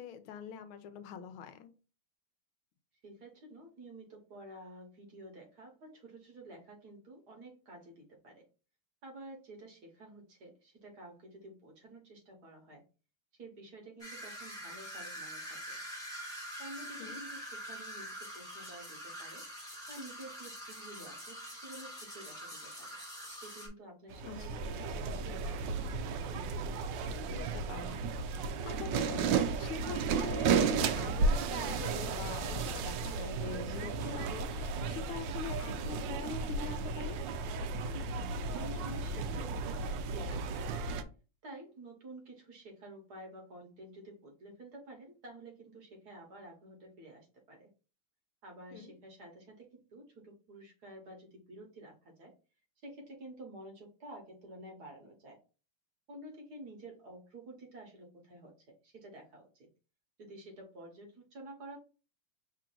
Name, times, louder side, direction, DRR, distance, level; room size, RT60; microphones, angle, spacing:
voice 1, 0.0-1.7 17.0-17.2 24.2-24.4 27.3-28.1 28.6-29.3 29.6-37.2 48.7-48.9, left 7 dB, 85° left, 9 dB, 1.5 m, -44 dB
voice 2, 3.0-8.4 9.0-12.8 13.3-15.8 16.6-19.5 19.9-23.0 23.4-26.0 38.5-40.9 41.4-47.7 48.4-52.3 52.8-55.4 56.1-59.7 60.2-61.8, right 1 dB, 55° right, 1 dB, 1.4 m, -51 dB
sound 1, 14.0-23.7, equal, ahead, 2.2 m, -45 dB
Barton Springs Long, 24.1-41.0, right 4 dB, 75° right, 1.1 m, -34 dB
5.7 x 3.7 x 2.5 m, 0.34 s
omnidirectional pair, 2.3 m